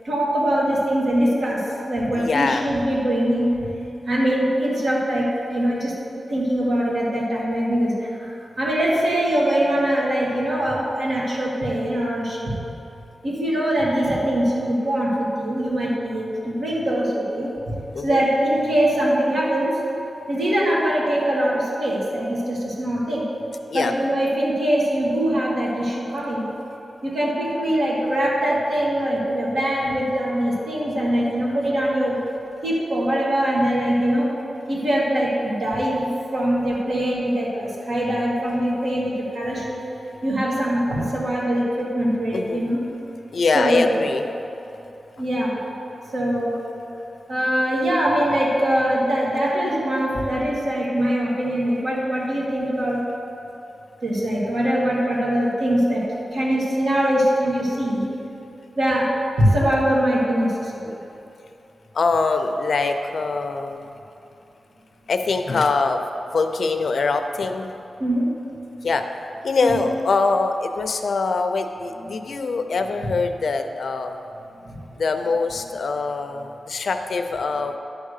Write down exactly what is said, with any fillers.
talk about these things and discuss like what we Yeah. should be doing. I mean, instead of like, you know, just thinking about it at that time, like, because I mean, let's say you're going on a like, you know, a, an actual plane or a ship. If you know that these are things you want with you, you might need to bring those with you, so that Mm-hmm. in case something happens, these are not going to take a lot of space, and it's just a small thing. But you Yeah. know, if in case you do have that issue coming, you can quickly like grab that thing, like the bag with all these things, and like you know put it on your hip or whatever, and then like you know if you have like dive from the plane, like a skydive from the plane with your parachute, you have some survival equipment ready, you know. Yeah, I So agree. yeah, so uh, yeah, I mean like uh, that that is one of that is like my opinion. What what do you think about this? Like what are what, what are the things that can you scenarios can you see where survival might be necessary? Um, like uh, I think uh, volcano erupting. Mm-hmm. Yeah, you know, uh, it was. Uh, wait, did you ever heard that uh, the most uh, destructive uh,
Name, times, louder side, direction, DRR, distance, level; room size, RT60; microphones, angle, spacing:
voice 1, 0.0-3.7 4.1-6.0 6.3-12.6 13.2-17.5 18.0-19.8 20.3-23.3 23.7-26.5 27.0-32.2 32.6-34.3 34.7-36.1 36.3-39.8 40.2-42.8 43.5-43.9 45.2-45.6 46.1-46.6 47.3-53.0 54.0-58.1 58.8-60.9 68.0-68.3 69.6-69.8 73.0-73.1 74.7-74.8, right 1 dB, 70° right, -5 dB, 2.0 m, -22 dB
voice 2, 2.1-2.7 17.9-18.2 23.7-23.9 31.0-31.1 39.5-39.6 42.3-42.6 43.3-44.3 61.9-63.9 65.1-66.0 66.3-67.7 68.8-69.0 69.4-74.2 75.0-77.8, left 4 dB, 65° left, 7 dB, 0.5 m, -23 dB
10.5 x 3.7 x 6.5 m, 2.8 s
wide cardioid pair, 105°, 0 cm